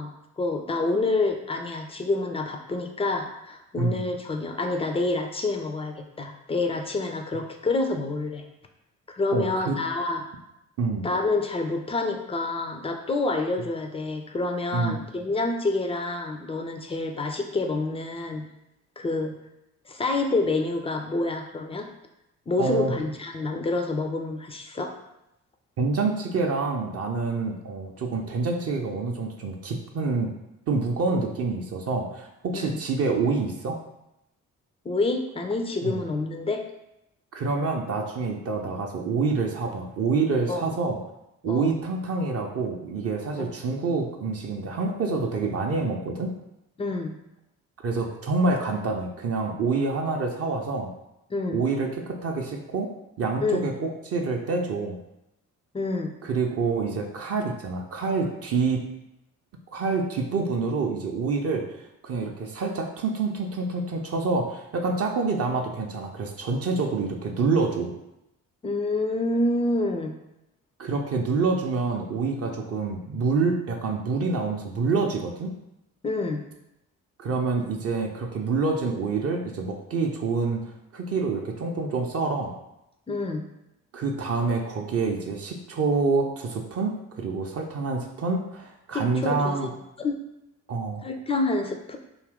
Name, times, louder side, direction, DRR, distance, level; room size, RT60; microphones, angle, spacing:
voice 1, 0.0-8.4 9.1-10.2 11.0-18.4 19.0-19.4 19.9-21.9 22.5-24.9 32.5-32.8 34.9-36.6 40.5-40.7 41.4-41.7 43.4-43.6 46.8-47.1 51.3-51.6 53.4-53.7 55.7-56.2 68.6-70.1 76.0-76.4 83.1-83.4 88.9-89.7 90.0-90.1 91.0-92.0, left 2 dB, 15° left, 4 dB, 0.3 m, -28 dB
voice 2, 9.3-9.8 10.8-11.1 14.7-15.0 22.6-23.0 25.8-30.3 30.7-33.8 35.8-36.0 37.3-41.0 41.4-46.3 47.8-50.9 51.5-55.0 56.2-58.9 59.7-61.7 62.0-67.9 70.8-75.5 77.2-82.5 83.9-89.7 90.7-91.0, right 4 dB, 35° right, 2 dB, 0.5 m, -27 dB
2.7 x 2.4 x 3.5 m, 0.86 s
figure-of-eight pair, 40°, 42 cm